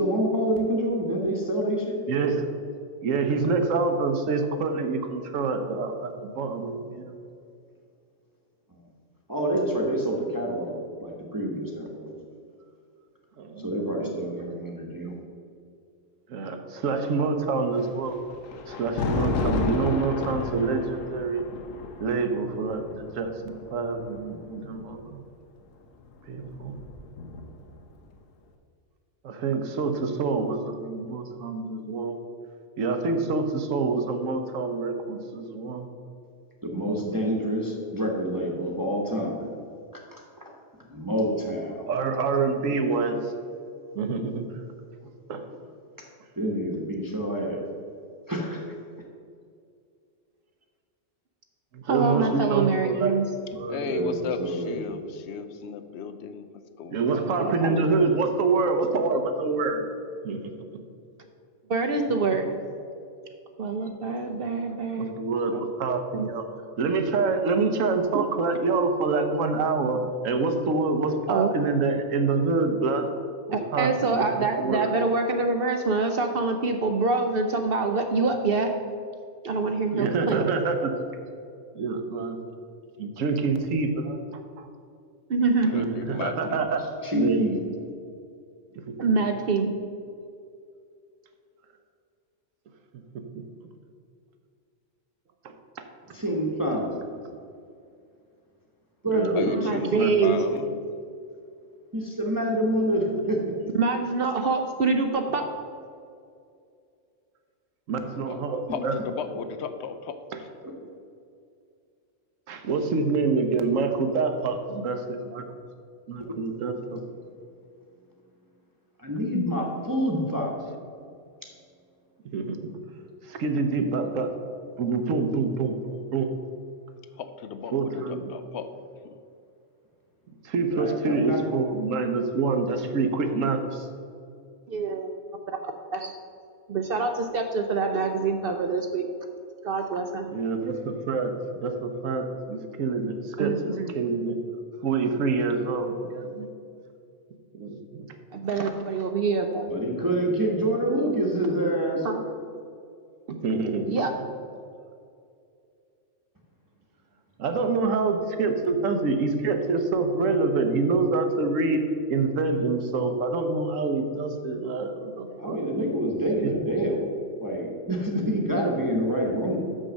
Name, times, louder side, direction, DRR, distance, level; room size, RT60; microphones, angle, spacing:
voice 1, 0.0-2.0 8.7-8.8 9.3-12.2 13.6-15.1 36.6-39.5 39.9-40.5 40.9-41.9 46.0-46.1 46.4-47.6 48.3-48.7 53.8-55.0 87.0-87.5 96.1-96.9 99.0-99.5 101.9-103.4 116.2-116.3 119.0-120.7 130.7-131.4 149.7-152.1 165.4-167.1 167.4-169.6, right 1 dB, 15° right, -1 dB, 0.9 m, -27 dB
voice 2, 2.1-2.6 3.0-6.8 13.4-13.7 14.0-14.1 16.3-18.2 18.7-21.4 22.0-25.2 26.3-26.8 29.2-30.6 30.9-32.2 32.8-35.9 41.9-43.3 43.9-44.4 45.3-45.4 51.7-53.2 53.6-54.2 56.9-59.9 60.2-60.5 65.0-66.4 66.8-73.1 73.5-74.3 74.6-75.0 79.9-80.9 81.7-82.4 83.0-84.2 85.6-86.8 87.1-87.5 88.9-89.0 93.1-93.4 95.4-95.8 99.1-100.7 107.9-109.0 110.3-110.4 112.5-115.4 116.1-117.0 122.3-122.7 123.2-124.3 124.8-126.3 127.7-128.3 130.4-133.9 140.3-141.3 141.6-144.3 144.8-146.5 147.5-148.1 153.3-154.0 157.4-161.8 162.1-165.6 166.4-166.5, right 4 dB, 85° right, 7 dB, 1.2 m, -26 dB
Thunder, 17.7-24.9 26.0-27.7, left 3 dB, 85° left, 1.2 m, -32 dB
voice 3, 51.8-53.3 57.4-58.0 61.7-62.5 63.6-65.1 65.5-65.6 66.2-66.3 71.3-71.5 73.5-78.7 79.4-80.4 85.3-85.8 89.0-89.7 99.5-100.4 103.7-105.5 134.7-135.1 135.5-135.6 135.9-136.2 136.7-139.0 139.6-140.3 143.4-143.9 148.3-149.7 152.0-152.2 153.9-154.1, right 4 dB, 60° right, 5 dB, 0.7 m, -25 dB
voice 4, 53.7-56.5 56.8-57.5 85.7-86.7 99.3-100.7 108.3-108.4 108.7-110.2 127.2-127.8 128.3-128.7, left 6 dB, 65° left, 10 dB, 0.8 m, -35 dB
6.6 x 6.2 x 6.2 m, 2.4 s
omnidirectional pair, 1.3 m